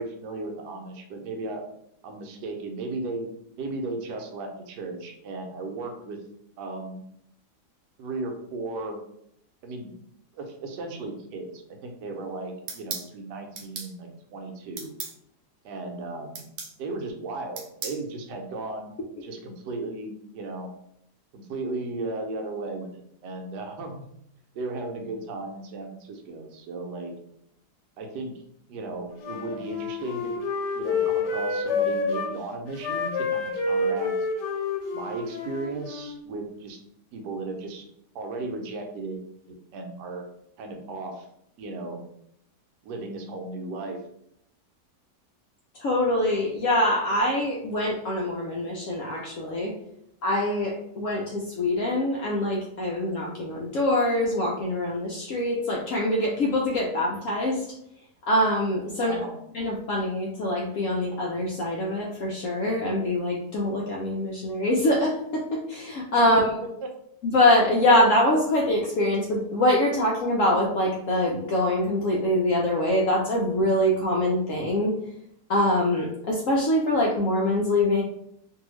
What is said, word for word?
familiar with the Amish, but maybe I, I'm mistaken. Maybe they maybe they just left the church, and I worked with um, three or four. I mean, essentially kids. I think they were like you know between nineteen and like twenty-two, and um, they were just wild. They just had gone just completely, you know, completely uh, the other way with it, and um, they were having a good time in San Francisco. So like, I think. You know, it would be interesting to, you know, come across somebody maybe on a mission to kind of counteract my experience with just people that have just already rejected it and are kind of off, you know, living this whole new life. Totally. Yeah, I went on a Mormon mission, actually. I went to Sweden and, like, I was knocking on doors, walking around the streets, like, trying to get people to get baptized. Um, so it's kind of funny to like be on the other side of it for sure and be like, don't look at me, missionaries. um, but yeah, that was quite the experience. But what you're talking about with like the going completely the other way, that's a really common thing. Um, especially for like Mormons leaving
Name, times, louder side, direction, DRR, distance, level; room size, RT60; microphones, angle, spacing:
voice 1, 0.0-1.6 2.0-3.2 3.6-6.2 6.6-7.0 8.0-9.0 9.6-9.9 10.3-14.9 15.6-16.5 16.8-18.9 19.2-20.7 21.3-24.0 24.5-27.1 28.0-28.3 28.7-30.3 30.7-34.1 34.9-36.8 37.1-37.8 38.1-39.2 39.5-40.2 40.6-41.3 41.6-42.0 42.8-44.0 59.0-59.4 66.8-66.9, right 3 dB, 80° right, 3 dB, 1.2 m, -35 dB
sound 1, 12.7-13.1 13.6-13.9 14.8-15.2 16.3-16.7 17.6-18.0, right 5 dB, 65° right, 0.8 m, -36 dB
Wind instrument woodwind instrument, 29.2-32.3 32.7-36.2, left 4 dB, 90° left, 1.3 m, -28 dB
voice 2, 45.8-49.7 50.2-57.7 58.3-59.2 59.5-66.6 67.3-74.9 75.5-78.0, left 1 dB, 70° left, -2 dB, 0.7 m, -24 dB
2.7 x 2.7 x 3.0 m, 0.74 s
omnidirectional pair, 1.8 m